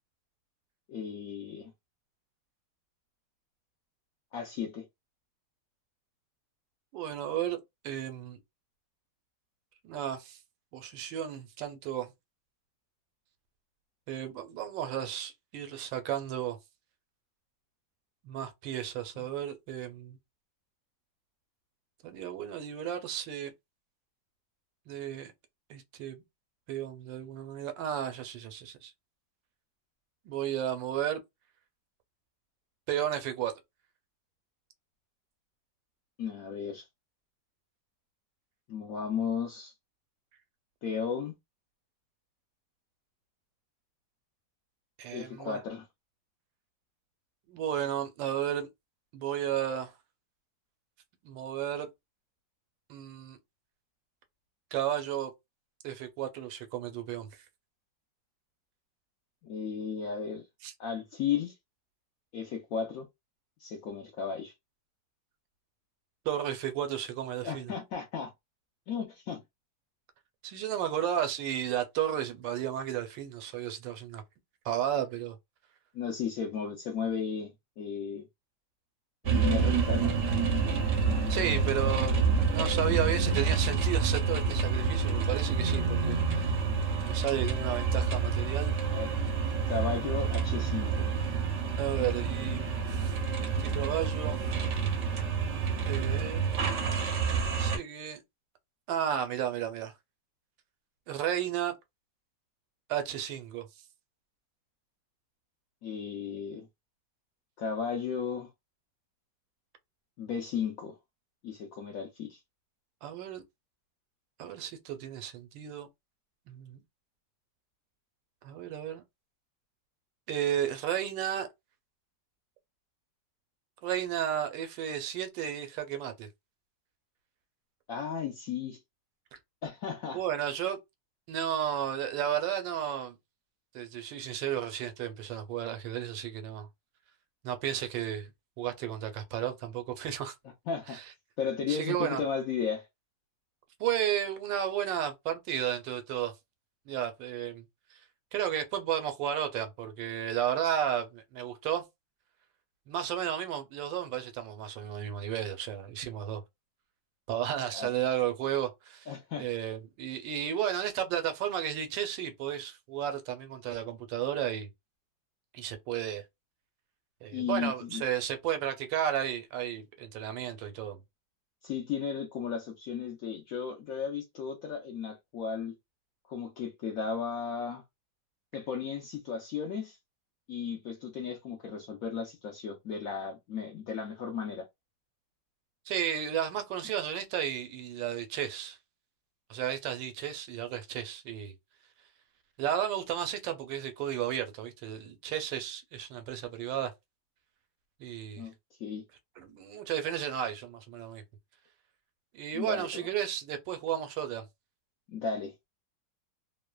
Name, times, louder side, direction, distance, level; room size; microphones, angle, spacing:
voice 1, 0.9-1.7 4.3-4.9 36.2-36.9 38.7-39.7 40.8-41.3 45.1-45.9 59.4-60.5 60.8-61.5 62.3-63.1 63.6-64.5 67.4-68.3 68.9-69.4 75.9-77.5 77.8-78.2 79.2-80.1 88.9-89.1 89.7-91.1 105.8-106.7 107.6-108.5 110.2-111.0 111.4-112.4 127.9-128.8 129.6-130.2 140.7-141.0 141.4-142.9 157.7-157.9 159.1-159.5 167.3-168.0 171.6-175.7 176.3-177.8 178.5-180.0 180.5-184.6 198.4-198.5 198.8-199.0 202.5-203.1 205.1-205.7, left 7 dB, 75° left, 0.8 m, -35 dB
voice 2, 6.9-8.4 9.8-10.4 10.7-12.1 14.1-16.6 18.2-20.2 22.0-23.5 24.9-25.3 25.7-26.2 26.7-28.9 30.3-31.2 32.9-33.5 45.0-45.6 47.5-48.7 49.1-49.9 51.2-51.9 52.9-53.4 54.7-55.3 55.8-57.3 60.6-60.7 66.2-67.7 70.4-74.2 74.6-75.4 81.3-82.2 82.5-86.6 87.0-88.7 91.8-93.1 93.4-94.4 95.8-96.5 97.5-98.2 98.9-99.9 101.1-101.7 102.9-103.7 113.0-113.4 114.4-115.9 116.5-116.8 118.4-119.0 120.3-121.5 123.8-126.3 130.1-130.8 131.3-133.2 133.7-136.7 137.4-138.3 138.6-140.3 140.9-141.0 141.7-142.2 143.8-146.3 146.9-147.6 147.9-148.0 148.3-151.8 152.9-156.4 157.3-159.1 159.4-164.7 165.5-166.2 167.2-171.0 185.9-188.8 189.5-191.5 192.6-196.9 198.0-198.5 199.4-201.2 202.3-204.5, right 10 dB, 90° right, 1.3 m, -33 dB
sound 1, 79.3-97.8, right 5 dB, 65° right, 0.8 m, -28 dB
3.0 x 2.0 x 2.2 m
omnidirectional pair, 2.0 m